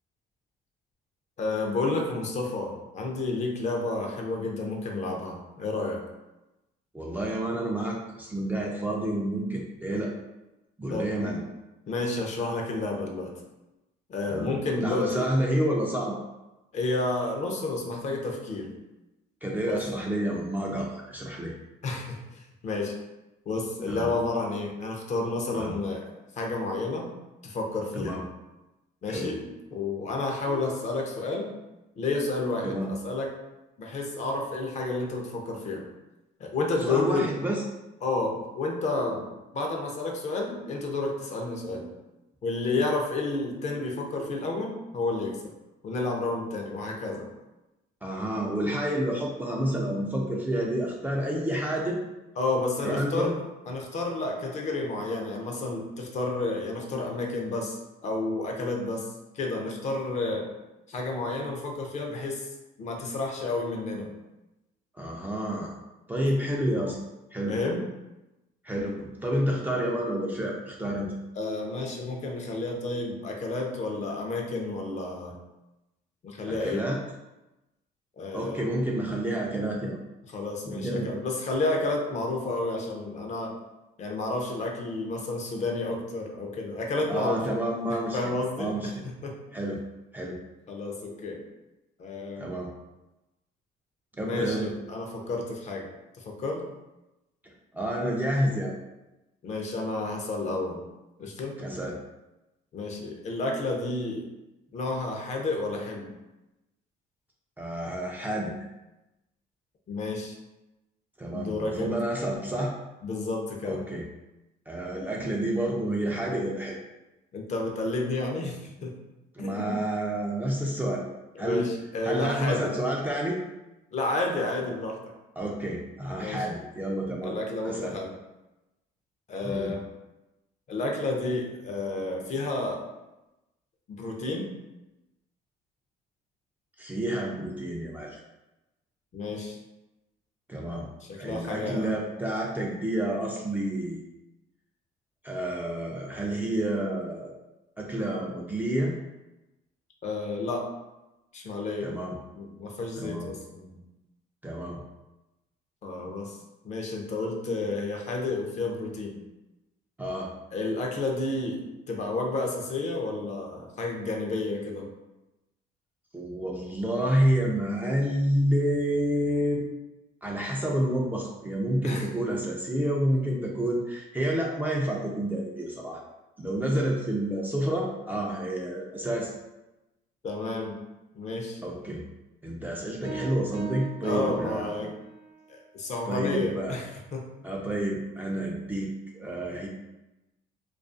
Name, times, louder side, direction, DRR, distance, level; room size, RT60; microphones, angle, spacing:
voice 1, 1.4-6.0 10.9-11.4 11.9-13.3 14.1-15.3 16.7-18.7 19.7-19.8 21.8-23.0 23.5-26.0 26.4-27.1 27.4-28.2 29.0-31.5 32.0-33.3 33.8-35.9 36.4-37.3 38.0-42.0 42.4-45.5 45.8-47.3 52.4-53.3 53.7-57.8 58.0-59.1 59.3-60.5 60.9-62.5 62.8-64.1 67.5-67.9 71.4-75.4 76.2-76.8 78.2-78.6 80.3-83.6 84.0-87.5 87.9-89.3 90.7-91.4 92.0-92.5 94.2-95.9 96.3-96.7 99.4-100.8 101.2-101.5 102.7-104.2 104.7-106.1 109.9-110.4 111.3-111.9 113.0-113.8 117.3-118.9 119.4-119.8 121.4-122.7 123.9-125.0 126.2-126.5 127.2-128.1 129.3-129.8 130.7-132.9 133.9-134.5 139.1-139.6 141.0-141.9 150.0-150.7 151.3-151.9 152.3-153.8 155.8-156.4 156.6-159.2 160.5-164.9 171.8-172.1 180.2-180.8 181.1-181.6 184.0-184.9 185.5-187.2, left 2 dB, 45° left, 1 dB, 0.5 m, -31 dB
voice 2, 6.9-10.1 10.8-11.4 14.3-16.2 19.4-21.5 23.8-24.1 25.5-25.8 27.9-28.2 29.1-29.4 32.6-32.9 36.8-37.6 48.0-52.0 52.8-53.3 65.0-65.7 66.1-67.0 67.3-67.6 68.6-71.1 76.5-77.0 78.3-80.0 80.7-81.1 87.1-88.2 88.6-89.0 89.5-89.8 90.1-90.4 92.4-92.7 94.2-94.7 97.7-98.7 101.6-102.0 107.6-108.5 111.2-112.7 113.6-114.0 114.7-116.8 119.3-121.0 121.4-121.7 122.0-123.4 125.4-127.4 127.6-127.9 129.4-129.8 136.8-138.2 140.5-140.9 141.2-144.0 145.2-147.4 147.8-149.0 151.8-152.1 153.0-153.3 154.4-154.8 160.0-160.3 166.1-169.7 170.2-176.0 176.4-179.3 181.6-182.0 182.4-184.7 186.1-186.8 187.4-189.7, right 1 dB, 10° right, -3 dB, 0.3 m, -29 dB
sound 1, 183.0-185.4, right 4 dB, 45° right, 0.7 m, -38 dB
2.4 x 2.3 x 2.5 m, 0.99 s
cardioid pair, 110°, 17 cm